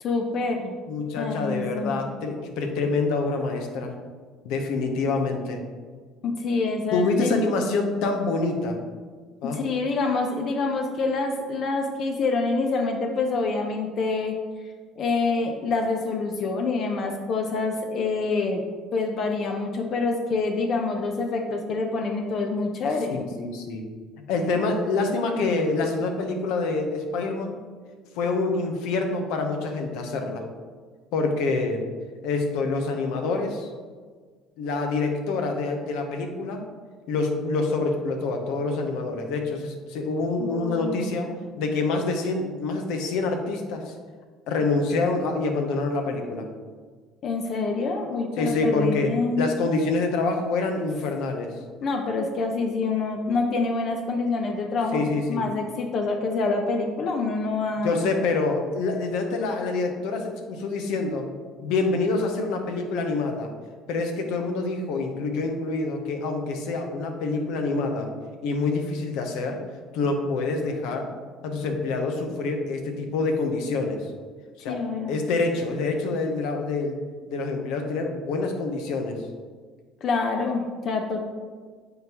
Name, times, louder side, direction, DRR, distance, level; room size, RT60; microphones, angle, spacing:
voice 1, 0.0-0.7 1.2-2.0 6.2-7.4 9.5-14.4 15.0-18.6 18.9-23.2 40.4-41.5 47.2-49.4 51.8-55.0 55.3-58.0 74.7-75.2 80.0-81.2, left 3 dB, 55° left, 4 dB, 0.6 m, -26 dB
voice 2, 0.9-3.9 4.4-5.6 6.9-8.8 9.4-9.6 23.1-23.9 24.3-27.6 28.2-30.5 31.1-31.8 32.2-33.7 34.6-36.6 37.1-41.3 41.6-43.9 44.5-46.5 48.4-51.6 54.9-55.5 57.8-61.3 61.6-63.5 63.9-68.1 68.4-69.6 69.9-71.1 71.4-74.1 74.6-74.8 75.1-77.0 77.3-79.3, left 3 dB, 80° left, 4 dB, 0.9 m, -26 dB
9.1 x 3.8 x 3.0 m, 1.5 s
supercardioid pair, 90°, 0 cm